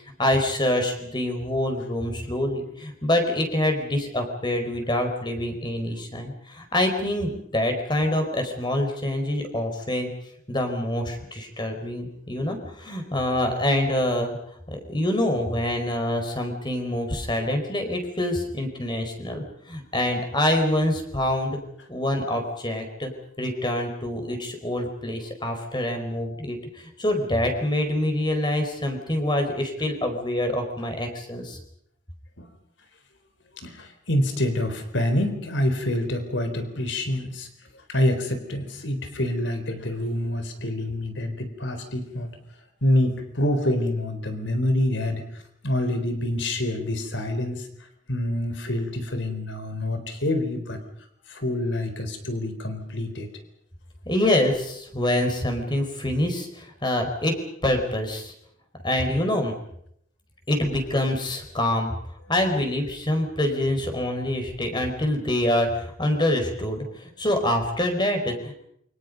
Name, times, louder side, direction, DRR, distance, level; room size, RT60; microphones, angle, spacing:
voice 1, 0.2-10.1 10.5-14.4 14.7-21.6 21.9-23.1 23.4-31.6 54.0-57.3 57.6-58.3 58.8-59.5 60.5-61.9 62.3-68.5, left 1 dB, 25° left, 5 dB, 4.9 m, -26 dB
voice 2, 33.5-37.5 37.7-42.4 42.8-47.7 48.1-50.8 51.3-53.3, left 1 dB, 80° left, 8 dB, 4.2 m, -26 dB
28.5 x 25.5 x 5.4 m, 0.71 s
head